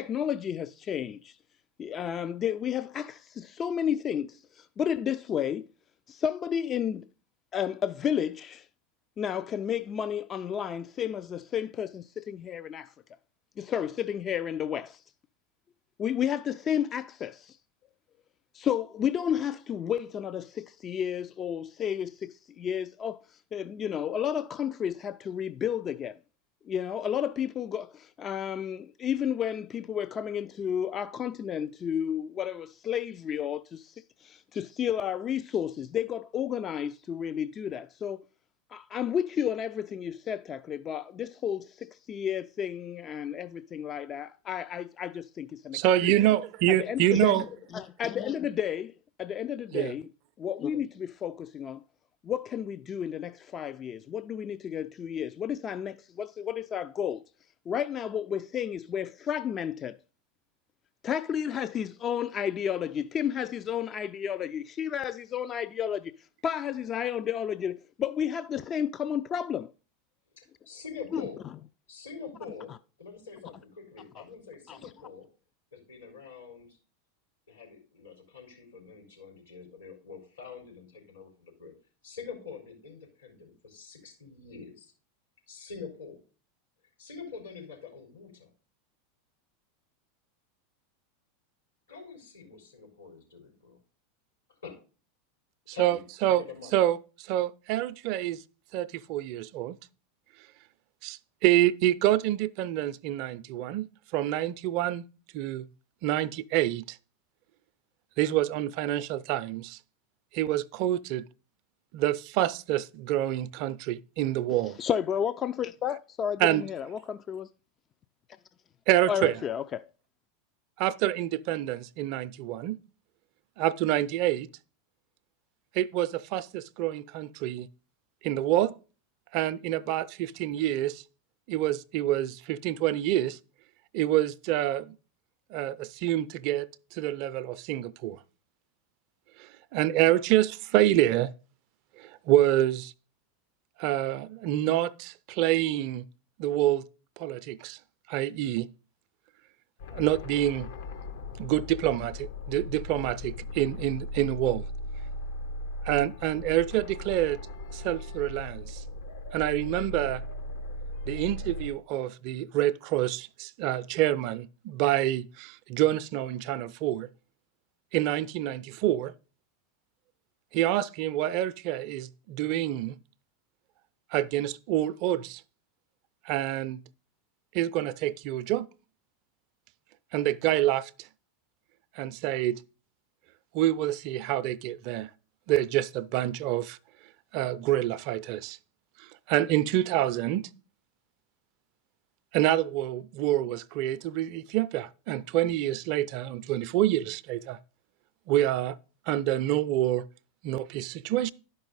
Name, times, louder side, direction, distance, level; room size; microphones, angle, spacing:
voice 1, 0.0-1.4 1.8-5.7 6.1-7.1 7.5-8.7 9.2-12.9 13.6-15.0 16.0-17.6 18.5-26.2 26.7-38.2 38.7-46.2 46.7-48.9 49.2-50.1 50.4-51.8 52.2-57.2 57.7-60.0 61.0-66.1 66.4-69.7 71.1-71.7 72.7-72.8 74.2-74.3 74.7-74.9 114.5-117.5 119.1-119.9, left 9 dB, 35° left, 0.3 m, -32 dB
voice 2, 45.7-47.4 49.7-49.9 95.7-96.4 96.7-98.4 98.7-99.8 101.0-105.0 105.3-105.7 106.0-107.0 108.2-109.8 110.3-111.2 111.9-114.8 116.4-116.6 118.9-119.3 120.8-122.8 123.6-124.5 125.7-127.7 128.2-128.7 129.3-131.0 131.5-133.4 133.9-135.0 135.5-138.2 139.4-141.3 142.0-142.9 143.8-146.1 146.4-146.8 147.2-147.8 148.1-148.7 149.9-150.7 151.4-154.7 155.8-157.4 157.7-158.8 159.3-160.2 161.1-167.1 167.9-169.1 170.5-172.9 174.1-175.4 176.2-176.8 177.5-178.7 180.1-180.9 182.0-182.6 183.5-185.1 185.5-186.8 187.3-188.6 189.0-190.4 192.3-197.6 198.3-198.8 199.1-200.1 200.4-201.3, right 13 dB, 55° right, 0.4 m, -27 dB
voice 3, 70.3-71.5 71.9-75.3 75.7-76.8 77.5-81.7 82.0-84.9 85.5-86.2 87.0-88.5 91.9-93.8 94.5-94.8 95.7-96.0 96.3-96.8, left 5 dB, 85° left, 4.2 m, -45 dB
sound 1, 149.8-161.7, left 1 dB, 65° left, 0.9 m, -38 dB
11.5 x 5.4 x 4.0 m
hypercardioid pair, 85°, 0 cm